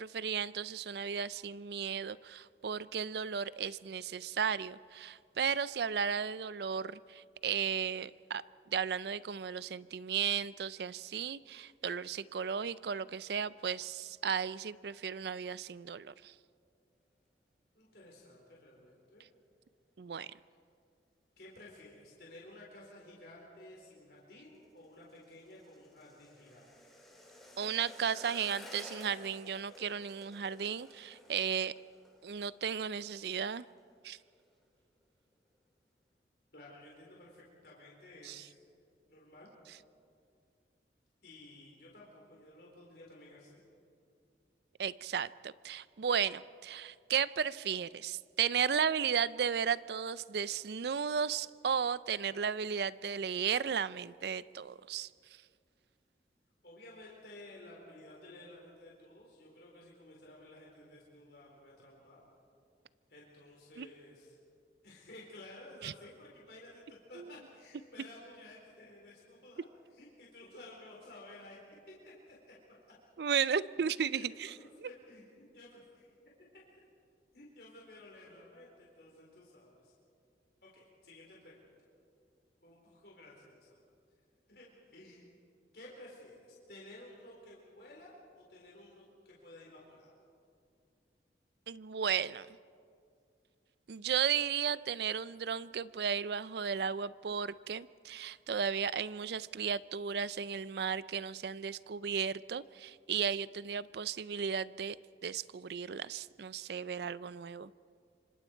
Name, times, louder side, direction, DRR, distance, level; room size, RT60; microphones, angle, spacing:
voice 1, 0.0-8.4 8.7-16.3 20.0-20.3 27.6-31.7 32.2-33.6 34.0-34.2 38.2-38.4 44.8-55.1 63.8-63.9 65.8-65.9 67.2-67.3 73.2-74.5 91.7-92.6 93.9-105.0 105.2-107.7, right 7 dB, 65° right, 18 dB, 0.4 m, -34 dB
voice 2, 17.7-19.2 21.4-26.7 36.5-38.5 39.1-39.5 41.2-43.6 56.6-62.2 63.1-64.4 64.8-66.8 67.1-69.6 69.9-71.6 72.0-72.5 73.8-73.9 74.2-74.3 74.8-76.1 76.5-76.8 77.3-79.9 80.6-81.9 82.6-83.8 84.5-85.3 85.7-90.3, left 1 dB, 65° left, -4 dB, 4.1 m, -54 dB
sound 1, 24.2-33.2 33.5-33.8 34.1-34.6 35.0-35.1, left 1 dB, ahead, 3.4 m, -54 dB
26.5 x 25.0 x 4.5 m, 2.4 s
head